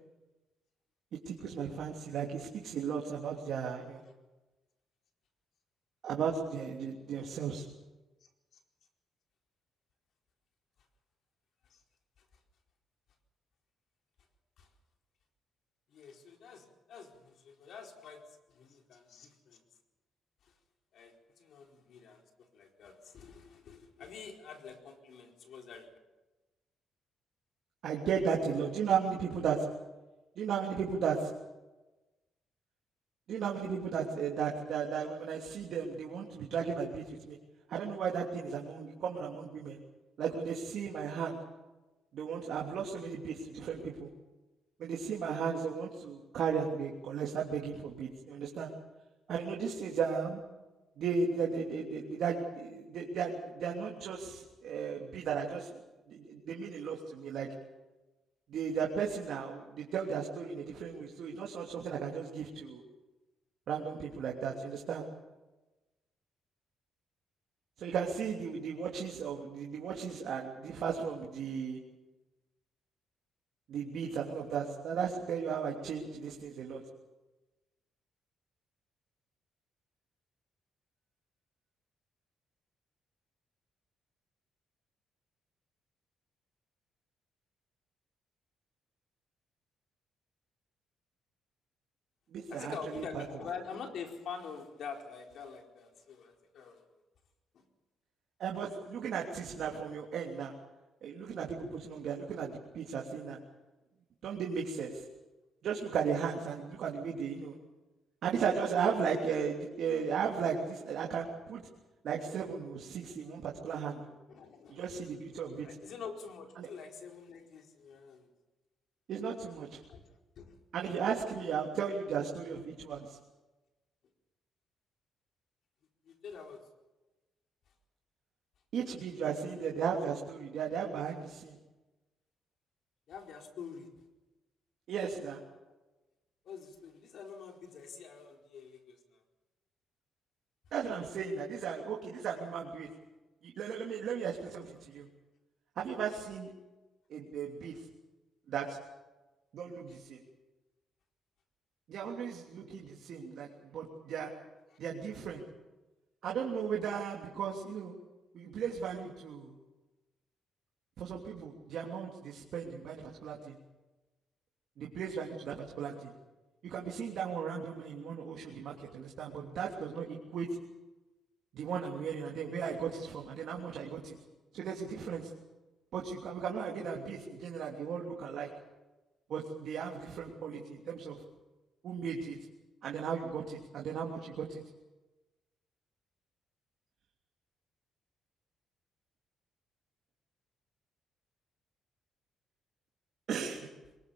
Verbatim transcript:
it tickles my fancy. Like it speaks a lot about their about their, their, themselves. Yeah, so that's that's good, but that's quite unique and different. Like putting on beard and stuff like that. Have you had like compliments towards that? I get that a lot. Do you know how many people that? Do you know how many people that? Do you know how many people that uh, that, that that when I see them, they want to be dragging my beard with me. I don't know why that thing is among common among women. Like when they see my hand, they want to. I've lost so many beads to different people. When they see my hands, they want to carry and they collect, start begging for beads. You understand? And you know these things are they they they they they, they, they, are, they are not just uh, beads that are just. They mean a lot to me. Like the the person now, they tell their story in a different way. So it's not something I can just give to random people like that. You understand? So you can see the, the watches of the, the watches are differs from the the beats and all of that. So that's to tell you how I change these things a lot. Beats I are think I'll actually be part like, of. but I'm not a fan of that, like that, like that. So I think I'll. And but looking at this now from your end now, eh, looking at people putting on there, looking at the beats and saying that, don't they make sense? Just look at the hands and look at the way they, you know. And these are just I have like uh, uh, I have like this. I can put like seven or six in one particular hand. You just see the beauty of it. Is it not too much? And Putting like seven necklaces in your hand. it's not too much. And if you ask me, I'll tell you the story of each one. You did about. Each beat you are seeing there, they have their story. They are there behind the scene. They have their story. Yes, now. What's the story? These are normal beats I see around here in Lagos now. That's what I'm saying. That these are okay. These are normal beats. You- Let, let me let me explain something to you. Have you ever seen a, a beat that don't look the same? They are always looking the same, like, but they are they are different. I don't know whether because you know we place value to for some people the amount they spend in buying a particular thing, they place value to that particular thing. You can be seeing that one randomly in one Osho the market, understand? But that does not equate the one I'm wearing and then where I got it from and then how much I got it. So there's a difference. But you can we cannot agree that beats in general they all look alike, but they have different quality in terms of who made it and then how you got it and then how much you got it.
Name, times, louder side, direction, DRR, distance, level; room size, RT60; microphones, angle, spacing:
voice 1, 1.2-4.0 6.0-7.6 27.8-29.6 30.4-31.3 33.3-37.4 37.7-39.8 40.2-41.4 42.1-44.1 44.8-48.7 49.3-50.4 51.0-55.8 56.1-57.5 58.5-62.8 63.7-65.0 67.8-71.8 73.7-76.8 92.3-93.2 98.4-100.5 101.0-103.4 104.2-105.0 105.6-107.5 108.2-111.6 112.0-114.1 114.7-115.7 116.6-116.7 119.1-119.8 120.7-123.2 128.7-131.6 134.9-135.4 140.7-142.9 143.4-145.1 145.8-146.5 147.1-147.8 148.5-148.8 149.5-150.2 151.9-154.3 154.8-155.4 156.2-157.9 158.3-159.5 161.0-163.6 164.8-166.1 166.6-170.6 171.5-174.2 174.5-175.3 175.9-178.5 179.3-181.2 181.8-182.4 182.8-184.6 193.3-193.7, right 6 dB, 70° right, -1 dB, 3.2 m, -35 dB
voice 2, 15.9-19.6 20.4-20.5 20.9-25.9 92.5-97.0 97.5-97.6 114.3-114.9 115.6-118.3 119.9-120.1 120.4-120.5 126.0-126.6 133.1-133.9 136.4-139.2 149.9-150.0 154.7-154.8, left 6 dB, 70° left, 3 dB, 4.4 m, -47 dB
23.5 x 22.0 x 7.1 m, 1.1 s
cardioid pair, 90°, 0 cm